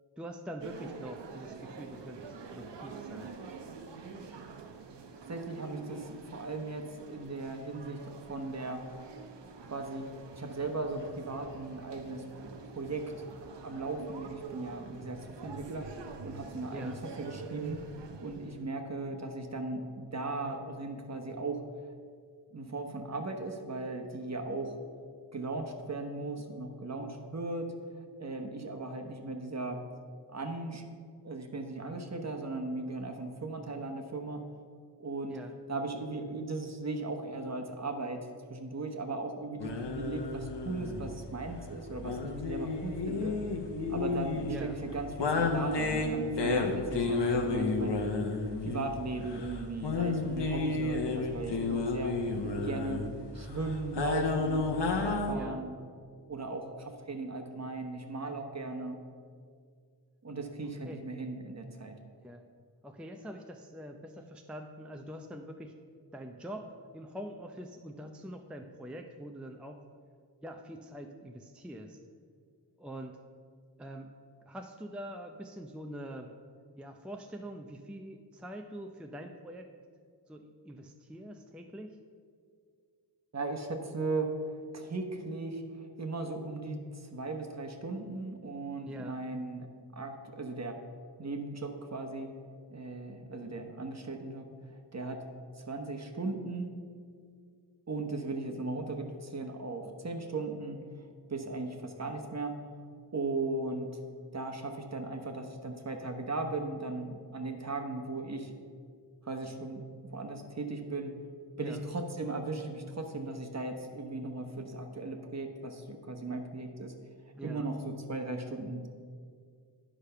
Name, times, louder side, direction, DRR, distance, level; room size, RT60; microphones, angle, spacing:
voice 1, 0.2-3.3 16.7-17.0 35.3-35.5 44.5-44.8 55.3-55.6 60.8-61.0 62.2-62.4 62.8-65.7 66.1-69.8 70.4-72.0 72.8-73.2 73.8-74.1 74.4-76.3 76.8-79.7 80.3-82.0 88.9-89.2 111.6-111.8 117.3-117.6, right 1 dB, ahead, 4 dB, 0.5 m, -44 dB
sound 1, 0.6-18.6, right 4 dB, 75° right, 0.8 m, -46 dB
voice 2, 5.1-8.8 9.7-10.1 10.4-12.2 12.7-13.2 13.6-17.8 18.2-21.7 22.5-24.8 25.3-27.7 28.2-29.8 30.3-30.8 31.2-34.5 35.0-35.4 35.7-38.2 38.5-43.3 43.9-48.0 48.6-52.1 52.6-53.0 53.3-55.7 56.3-59.0 60.2-62.0 83.3-84.3 84.7-89.7 89.9-90.8 91.2-92.3 92.7-95.2 95.6-96.7 97.9-100.8 101.3-102.6 103.1-103.9 104.3-108.5 109.2-109.8 110.1-111.2 111.6-116.9 117.4-118.9, right 3 dB, 40° right, 4 dB, 1.1 m, -37 dB
sound 2, 39.6-55.4, left 3 dB, 70° left, 1.0 m, -32 dB
10.0 x 5.1 x 5.6 m, 2.1 s
cardioid pair, 60°, 43 cm